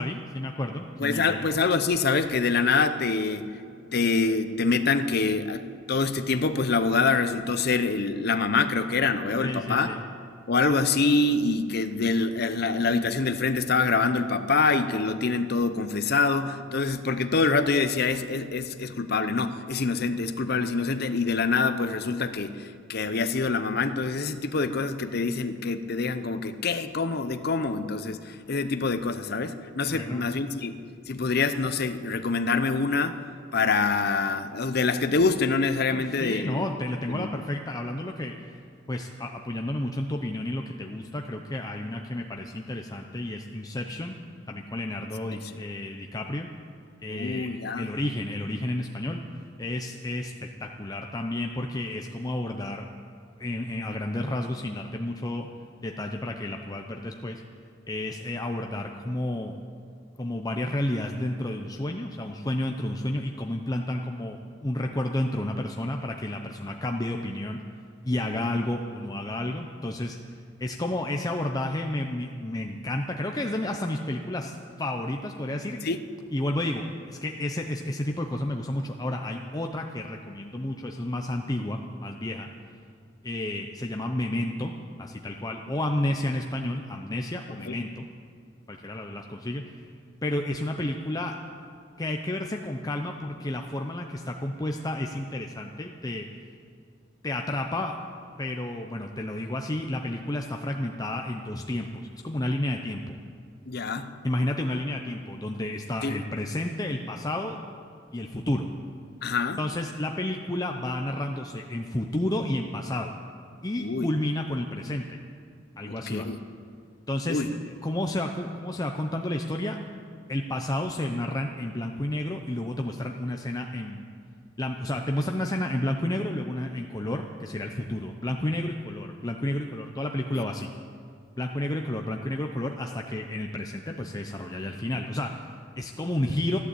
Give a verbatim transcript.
sí me acuerdo. Pues, pues algo así, ¿sabes? Que de la nada te, te, te metan que todo este tiempo pues la abogada resultó ser el, la mamá, creo que era, ¿no? O el sí, papá, sí, sí. O algo así, y que de la, la habitación del frente estaba grabando el papá y que lo tienen todo confesado. Entonces, porque todo el rato yo decía, es, es, es, es culpable, no, es inocente, es culpable, es inocente, y de la nada pues resulta que, que había sido la mamá. Entonces ese tipo de cosas que te dicen, que te digan como que, ¿qué? ¿Cómo? ¿De cómo? Entonces, ese tipo de cosas, ¿sabes? No sé, más bien si, si podrías, no sé, recomendarme una para, de las que te gusten, no necesariamente de... Sí, no, te le tengo la perfecta, hablando de lo que... Pues apoyándome mucho en tu opinión y lo que te gusta, creo que hay una que me parece interesante y es Inception, también con Leonardo eh, DiCaprio. Eh, El origen, el origen en español. Es, es espectacular también porque es como abordar en, en, a grandes rasgos, sin darte mucho detalle para que la puedas ver después, es eh, abordar como, como varias realidades dentro de un sueño, o sea, un sueño dentro de un sueño, y cómo implantan como un recuerdo dentro de una persona para que la persona cambie de opinión y haga algo o no haga algo. Entonces es como ese abordaje me, me, me encanta, creo que es de hasta mis películas favoritas, podría decir. Sí. Y vuelvo y digo, es que ese, ese, ese tipo de cosas me gusta mucho. Ahora hay otra que recomiendo mucho, esa es más antigua, más vieja, eh, se llama Memento, así tal cual, o Amnesia en español, Amnesia o Memento, cualquiera de las consigue, pero es una película que hay que verse con calma porque la forma en la que está compuesta es interesante, te te atrapa, pero bueno, te lo digo así, la película está fragmentada en dos tiempos, es como una línea de tiempo. Ya. Imagínate una línea de tiempo donde está sí. el presente, el pasado y el futuro. Ajá. Entonces la película va narrándose en futuro y en pasado y Uy. culmina con el presente, algo así. Okay. Entonces, ¿cómo se, va, ¿cómo se va contando la historia? El pasado se narra en blanco y negro y luego te muestran una escena en... La, o sea, te muestran una escena en blanco y negro y luego una en color, que será el futuro. Blanco y negro y color, blanco y negro y color. Toda la película va así. Blanco y negro y color, blanco y negro y color, hasta que en el presente pues se desarrolla ya el final. O sea, es como un giro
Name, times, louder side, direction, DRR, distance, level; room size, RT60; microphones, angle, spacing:
voice 1, 0.0-1.5 9.4-10.0 29.9-30.3 35.9-38.6 38.9-44.1 44.5-46.5 47.0-47.5 47.7-49.2 49.6-52.9 53.4-55.5 55.8-57.4 57.9-59.6 60.2-67.6 68.0-70.2 70.6-75.8 76.3-82.5 83.2-84.7 85.0-88.1 88.7-89.6 90.2-91.4 92.0-96.3 97.2-98.0 98.4-103.2 104.2-107.6 108.1-108.7 109.6-113.1 113.6-115.2 115.8-116.3 117.1-117.4 117.8-119.8 120.3-124.1 124.6-130.7 131.4-136.6, left 1 dB, 20° left, 2 dB, 0.7 m, -31 dB
voice 2, 1.0-3.6 3.9-5.6 5.9-9.9 10.5-30.8 31.1-33.2 33.5-36.7 37.1-37.3 45.4-45.6 47.1-47.9 68.3-68.5 75.8-76.0 87.5-87.8 103.7-104.1 106.0-106.2 109.2-109.6 113.8-114.1 115.8-116.4 117.3-117.5 130.3-130.4, left 4 dB, 55° left, 10 dB, 0.8 m, -25 dB
13.5 x 12.0 x 8.3 m, 2.4 s
head